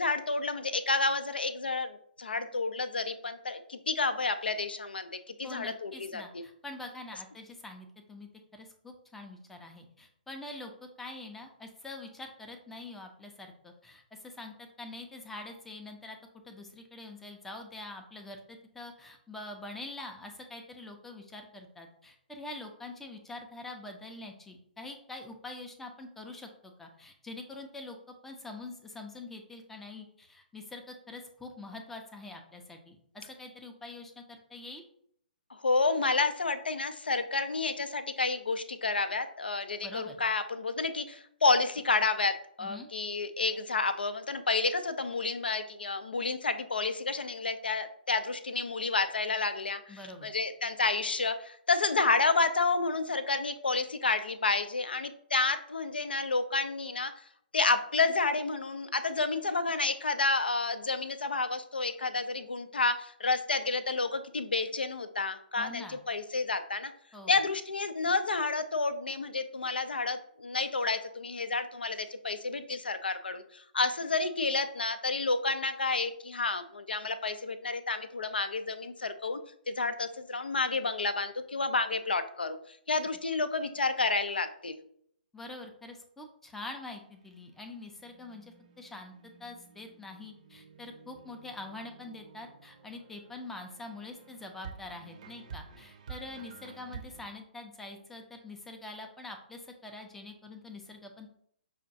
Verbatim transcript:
झाड तोडलं म्हणजे एका गावात जर एक झाड झाड तोडलं जरी पण तर किती गावं आहे आपल्या देशामध्ये, किती हो, झाडं तोडली नक्कीच ना. जातील. पण बघा ना, आता जे सांगितलं तुम्ही ते खरंच खूप छान विचार आहे. पण अ, लोकं काय आहे ना, असं विचार करत नाही हो आपल्यासारखं. असं सांगतात का नाही ते झाडच आहे, नंतर आता कुठं दुसरीकडे येऊन जाईल, जाऊ द्या आपलं घर तर तिथं ब बनेल ना, असं काहीतरी लोकं विचार करतात. तर ह्या लोकांची विचारधारा बदलण्याची काही काही उपाययोजना आपण करू शकतो का? जेणेकरून ते लोकं पण समजून समजून घेतील का नाही, निसर्ग खरंच खूप महत्त्वाचा आहे आपल्यासाठी. असं काहीतरी उपाययोजना करता येईल? हो, मला असं वाटतंय ना, सरकारनी याच्यासाठी काही गोष्टी कराव्यात. अ, जेणेकरून बरोबर. काय आपण बोलतो ना, की पॉलिसी काढाव्यात. अ, हं, की एक झा आपण म्हणतो ना, पहिले कसं होतं मुलीं की अ, मुलींसाठी पॉलिसी कशा निघाल्या त्या त्या दृष्टीने मुली वाचायला लागल्या. बरोबर. म्हणजे त्यांचं आयुष्य तसं झाडं वाचावं म्हणून सरकारने एक पॉलिसी काढली पाहिजे आणि त्यात म्हणजे ना, लोकांनी ना, ते आपलं झाड आहे म्हणून आता जमीनचं बघा ना, एखादा अ, जमिनीचा भाग असतो, एखादा जरी गुंठा रस्त्यात गेले तर लोकं किती बेचैन होता. का? हो ना. त्यांचे पैसे जाता ना. त्या हो. दृष्टीने न झाडं तोडणे म्हणजे तुम्हाला झाडं नाही तोडायचं. तुम्ही हे झाड तुम्हाला त्याचे पैसे भेटतील सरकारकडून. असं जरी केलत ना, तरी लोकांना काय आहे, की हां, म्हणजे आम्हाला पैसे भेटणार आहे, तर आम्ही थोडं मागे जमीन सरकवून ते झाड तसंच राहून मागे बंगला बांधू किंवा मागे प्लॉट करू. या दृष्टीने लोकं विचार करायला लागतील. बरोबर. खरंच खूप छान माहिती दिली आणि निसर्ग म्हणजे फक्त शांतताच देत नाही, तर खूप मोठे आव्हानं पण देतात आणि ते पण माणसामुळेच ते जबाबदार आहेत, नाही का? तर अ, निसर्गामध्ये सानिध्यात जायचं तर निसर्गाला पण आपलंसं करा, जेणेकरून तो निसर्ग पण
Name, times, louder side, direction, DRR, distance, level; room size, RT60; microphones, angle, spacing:
voice 1, 0.0-5.1 5.4-6.4 35.6-57.1 57.5-66.9 67.3-79.4 79.7-84.8, left 3 dB, 75° left, 11 dB, 0.3 m, -30 dB
voice 2, 5.4-16.2 16.4-34.8 39.8-40.2 42.6-42.9 49.9-50.3 65.6-66.0 67.1-67.4 85.3-101.3, left 2 dB, 5° left, 4 dB, 0.4 m, -45 dB
sound 1, 86.7-97.3, right 6 dB, 50° right, 0.6 m, -51 dB
5.5 x 2.2 x 2.6 m, 0.67 s
figure-of-eight pair, 125°, 5 cm